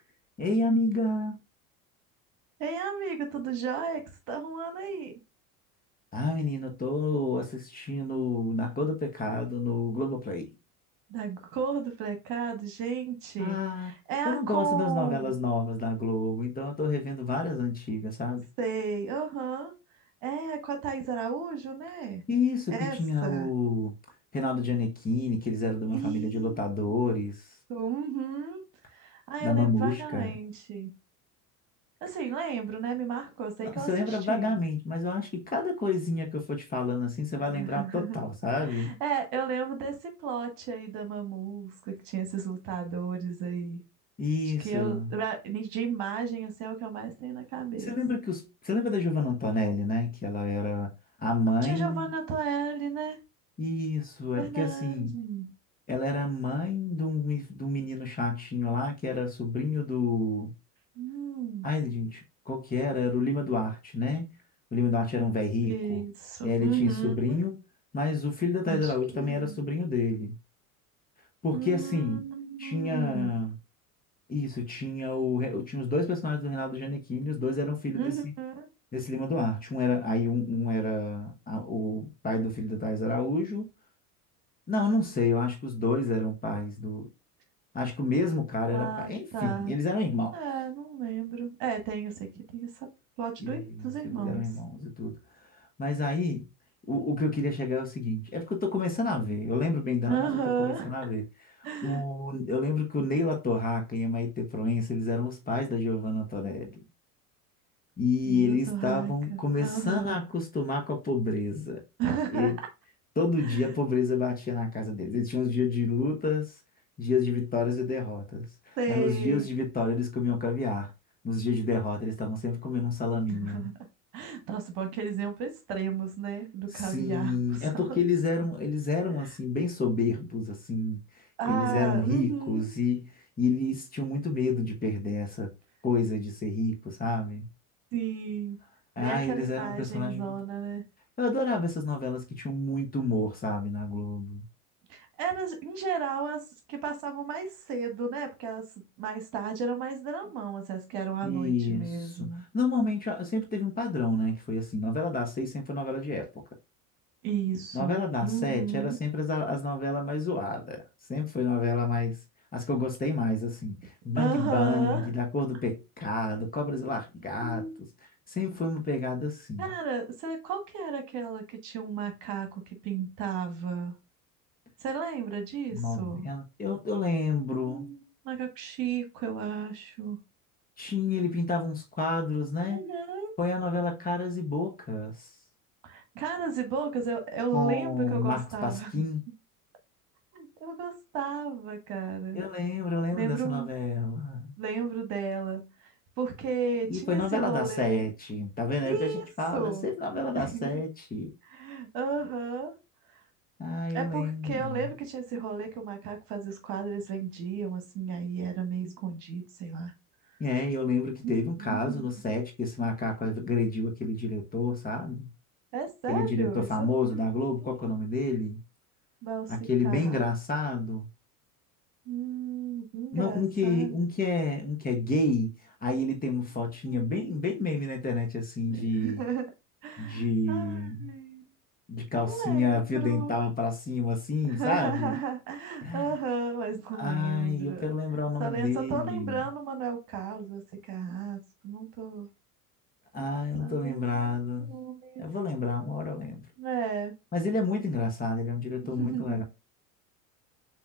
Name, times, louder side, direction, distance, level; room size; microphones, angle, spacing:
voice 1, 0.4-1.4 6.1-10.5 13.4-13.9 14.2-18.4 22.3-23.9 24.3-27.5 29.4-30.3 33.6-38.9 44.2-45.1 47.8-50.9 51.2-52.1 53.6-55.1 55.9-60.5 61.6-64.3 64.7-66.0 66.4-67.6 67.9-70.3 71.4-72.2 72.6-73.5 74.3-78.3 78.9-83.7 84.7-87.1 87.7-90.4 93.4-95.2 95.8-96.5 96.9-100.3 100.6-101.2 101.8-106.8 108.0-111.8 112.3-112.5 113.1-116.5 117.0-118.5 118.9-120.9 121.2-123.7 126.7-131.0 131.5-133.0 133.4-135.5 135.8-137.5 139.0-140.3 141.2-144.4 151.2-151.9 152.2-152.3 152.5-156.3 157.7-160.8 161.1-162.2 162.5-167.6 168.3-169.6 175.7-177.9 180.8-182.8 183.4-185.3 187.5-189.2 192.3-194.5 196.9-199.1 199.4-201.3 203.6-204.9 210.4-215.3 216.1-218.6 219.5-221.1 223.1-225.6 225.8-229.2 230.0-231.1 231.9-235.2 235.8-236.1 237.0-239.4 243.1-244.7 245.2-246.4 247.3-249.4, left 3 dB, 20° left, 1.2 m, -29 dB
voice 2, 2.6-5.1 11.1-15.4 18.6-19.7 20.2-22.2 22.7-23.5 25.9-26.6 27.7-28.6 28.9-30.9 32.0-34.5 37.5-38.2 38.6-43.8 44.6-47.9 51.6-53.2 54.4-55.5 60.9-61.7 65.6-67.4 68.7-69.6 71.5-73.3 77.9-78.7 88.7-89.7 90.3-92.9 93.2-94.4 100.1-100.9 101.6-102.0 108.2-110.2 112.0-112.5 113.4-113.8 118.8-119.5 123.3-123.8 124.1-127.8 129.2-129.3 131.4-132.7 137.9-138.6 139.0-140.8 144.9-146.4 146.7-152.4 157.2-159.0 164.2-165.1 167.4-167.8 169.6-173.9 174.8-176.2 177.6-180.2 182.6-183.3 185.8-189.1 190.3-192.5 193.1-193.7 194.6-195.9 196.2-198.0 198.8-199.3 199.5-199.9 200.3-200.7 201.4-202.7 203.9-209.9 211.2-212.2 215.7-217.3 217.6-217.8 219.2-219.5 219.8-220.2 222.0-223.9 226.8-227.3 228.7-229.5 229.8-231.4 232.1-233.3 234.5-237.8 238.4-242.3 243.5-245.3 246.6-247.1 248.8-249.4, right 6 dB, 50° right, 1.4 m, -33 dB
6.9 x 3.1 x 2.4 m
figure-of-eight pair, 75°, 45 cm